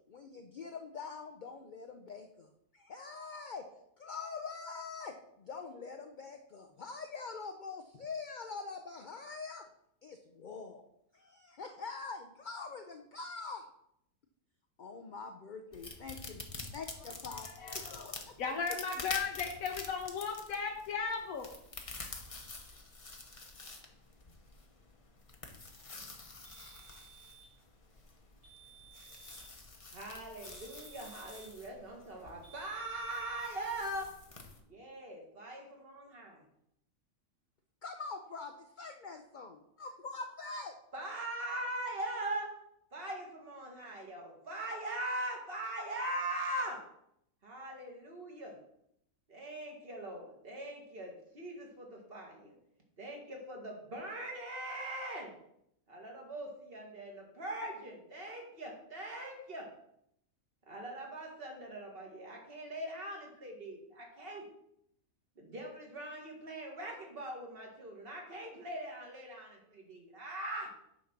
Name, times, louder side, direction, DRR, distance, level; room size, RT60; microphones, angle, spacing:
voice 1, 0.1-3.7 4.0-9.7 10.0-10.8 11.1-13.7 14.8-16.4 16.7-18.3 37.8-40.8, left 4 dB, 50° left, 5 dB, 0.6 m, -44 dB
sound 1, 15.7-34.6, left 3 dB, 30° left, 0.9 m, -48 dB
voice 2, 17.6-18.1 18.4-21.5, left 5 dB, 80° left, 2 dB, 1.2 m, -36 dB
sound 2, 26.4-27.6 28.4-29.6 30.4-31.6 32.4-33.5, right 9 dB, 75° right, 3.8 m, -57 dB
voice 3, 29.9-34.1 34.6-36.4 40.9-42.5 42.9-46.8 47.4-48.6 49.3-52.6 53.0-55.3 55.9-59.7 60.7-64.4 65.4-70.7, right 1 dB, 40° right, 0 dB, 2.0 m, -41 dB
9.3 x 4.0 x 5.9 m, 0.76 s
omnidirectional pair, 1.5 m